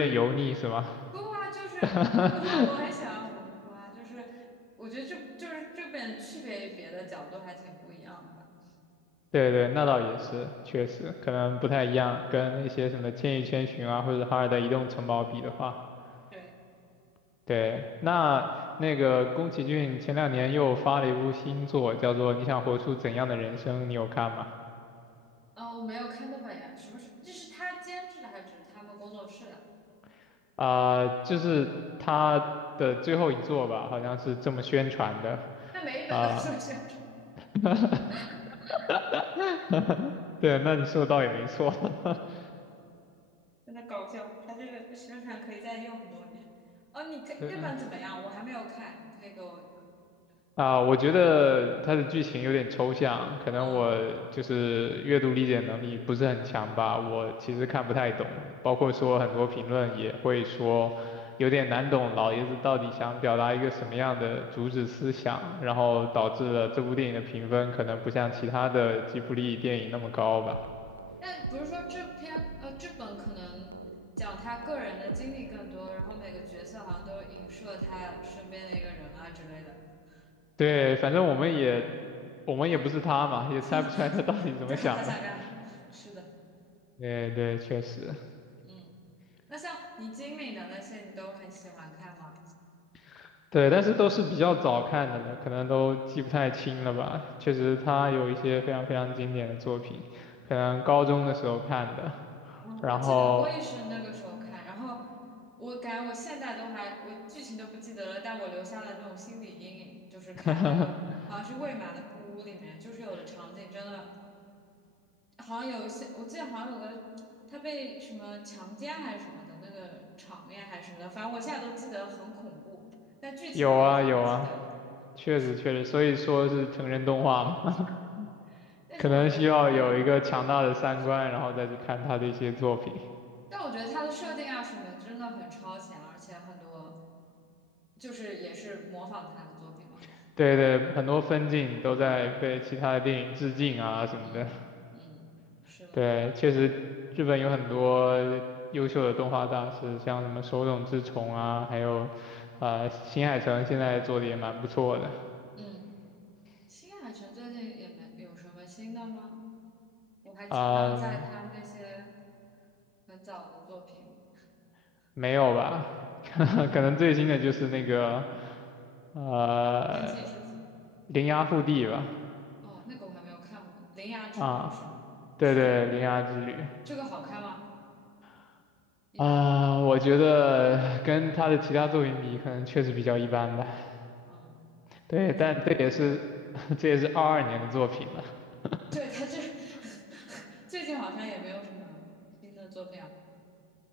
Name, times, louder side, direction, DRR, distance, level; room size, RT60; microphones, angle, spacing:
voice 1, 0.0-1.0 1.8-2.7 9.3-15.8 17.5-24.5 30.6-31.7 32.0-32.5 32.8-35.7 36.1-36.4 37.4-38.0 38.7-40.1 40.4-42.5 47.4-47.7 50.6-70.6 80.6-81.8 82.5-85.0 87.0-88.2 93.0-103.5 110.4-111.3 123.5-124.5 125.2-127.9 128.2-128.3 129.0-133.1 140.0-144.6 145.9-146.8 147.1-148.4 148.7-155.2 160.5-161.1 165.2-165.9 166.2-168.6 169.1-170.1 171.1-172.1 174.4-174.7 175.4-176.7 178.2-178.4 179.2-184.0 184.9-186.2 186.5-188.3, left 7 dB, 25° left, 8 dB, 0.6 m, -27 dB
voice 2, 1.1-4.5 4.8-8.5 16.3-16.6 25.6-29.7 35.7-37.0 38.1-38.9 43.7-46.5 46.9-49.7 53.6-53.9 71.2-73.8 74.2-80.3 82.7-82.9 83.6-84.2 84.7-86.3 88.6-88.9 89.5-92.4 102.6-105.1 105.6-114.2 115.4-117.1 117.5-122.9 123.2-124.7 125.4-125.5 127.9-128.0 128.5-130.0 133.5-137.0 138.0-140.0 144.2-144.5 144.9-145.3 145.7-146.0 155.5-155.9 156.7-159.5 160.2-162.1 163.1-164.4 169.9-170.7 172.6-175.0 175.5-175.8 176.8-177.7 179.1-179.5 184.3-184.6 185.2-185.4 188.9-192.1 192.4-193.1, right 1 dB, 5° right, 1 dB, 2.3 m, -41 dB
sound 1, 70.4-79.4, right 3 dB, 80° right, 0.4 m, -40 dB
21.5 x 14.5 x 4.5 m, 2.7 s
figure-of-eight pair, 90°, 0 cm